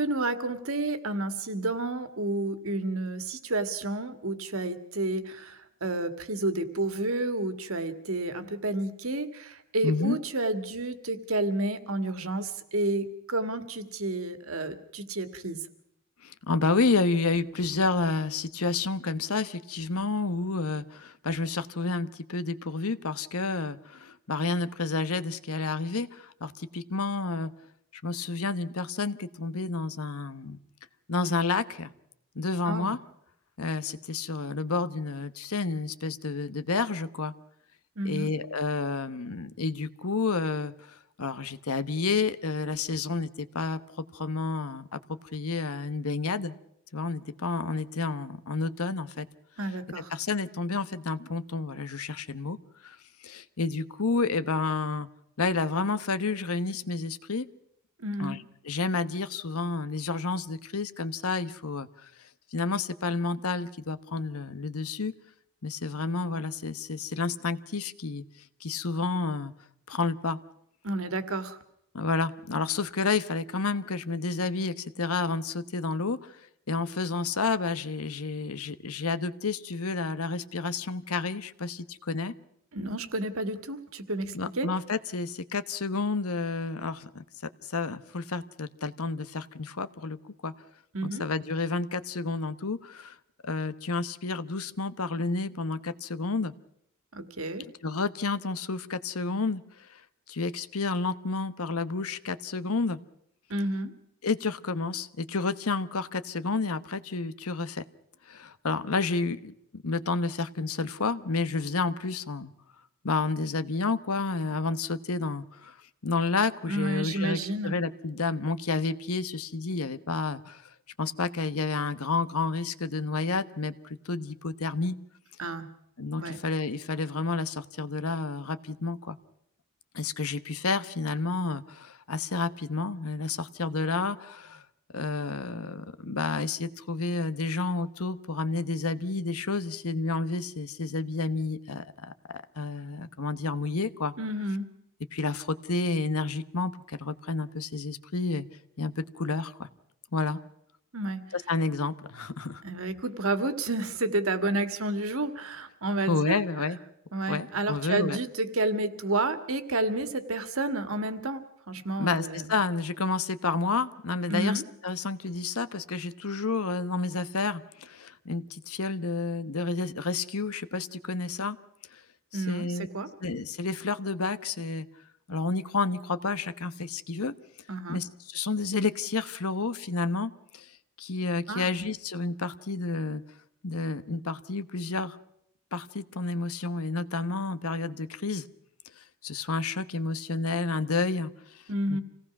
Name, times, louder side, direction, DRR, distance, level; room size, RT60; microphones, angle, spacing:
voice 1, 0.0-15.6 32.7-32.9 38.0-38.3 49.6-50.1 58.0-58.4 70.8-71.6 82.7-84.7 90.9-91.2 97.1-97.7 103.5-103.9 116.7-117.7 125.4-125.7 126.2-126.4 144.2-144.7 150.9-151.2 152.6-156.3 157.1-162.5 164.3-164.6 172.3-173.1 177.7-178.0 181.5-181.7 191.7-192.0, right 2 dB, 70° right, 10 dB, 1.8 m, -30 dB
voice 2, 9.8-10.2 16.2-27.5 28.0-30.6 31.1-31.9 32.3-33.0 33.6-37.3 38.0-46.6 46.9-49.3 50.1-52.6 52.8-53.0 53.2-55.1 55.4-57.5 58.2-58.4 58.6-61.9 62.5-65.1 65.6-68.2 68.6-69.5 69.9-70.4 71.9-76.3 76.7-82.3 84.3-90.2 90.4-90.5 91.0-93.1 93.4-96.5 97.8-99.6 99.9-100.0 100.3-103.0 104.2-107.8 108.3-112.5 113.0-115.7 116.0-120.6 121.0-123.7 124.0-125.0 126.0-129.2 129.9-134.6 134.9-142.1 142.6-144.1 145.1-148.4 148.8-149.7 150.1-150.4 151.3-152.6 156.1-156.8 157.3-158.2 162.0-171.6 171.9-172.0 172.3-172.9 173.2-174.9 175.3-177.3 177.9-180.7 181.0-183.2 183.6-185.2 185.7-188.4 189.0-191.6 191.9-192.0, left 4 dB, 80° left, 13 dB, 1.1 m, -30 dB
26.5 x 18.0 x 6.0 m, 0.76 s
head